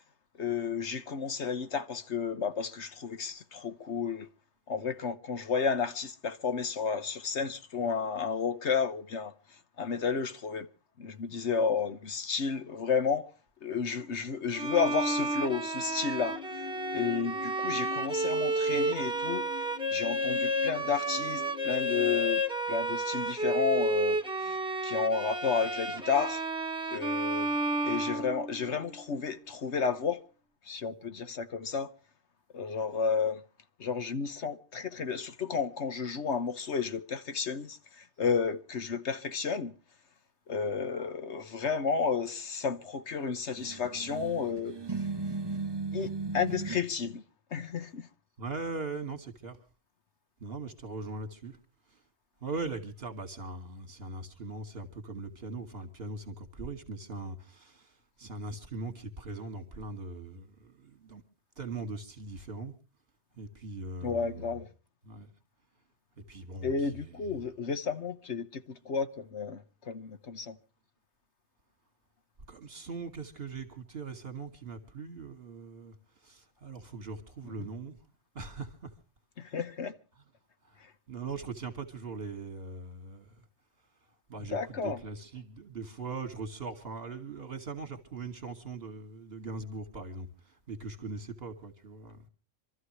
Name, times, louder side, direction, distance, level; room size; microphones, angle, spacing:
voice 1, 0.4-4.3 4.7-9.3 9.8-10.7 11.0-13.3 13.6-19.5 19.9-24.6 24.8-26.4 26.9-27.5 27.8-30.2 30.7-31.9 32.5-33.4 33.8-39.7 40.5-44.8 45.9-47.2 47.5-48.1 64.0-64.7 66.6-70.6 77.6-77.7 79.4-79.9 84.4-85.0, left 5 dB, 65° left, 1.4 m, -32 dB
Bowed string instrument, 14.5-28.8, right 1 dB, 5° right, 1.6 m, -31 dB
sound 1, 14.9-22.2, left 8 dB, 45° left, 2.4 m, -45 dB
sound 2, 43.6-46.8, right 4 dB, 20° right, 0.9 m, -36 dB
voice 2, 48.4-49.6 50.4-51.6 52.4-61.2 61.6-62.7 63.4-64.5 65.0-65.3 66.2-67.4 72.5-75.9 76.2-78.0 78.3-78.9 80.7-80.8 81.1-83.4 84.3-90.3 90.7-92.2, right 3 dB, 50° right, 2.5 m, -40 dB
26.5 x 14.0 x 3.1 m
omnidirectional pair, 1.3 m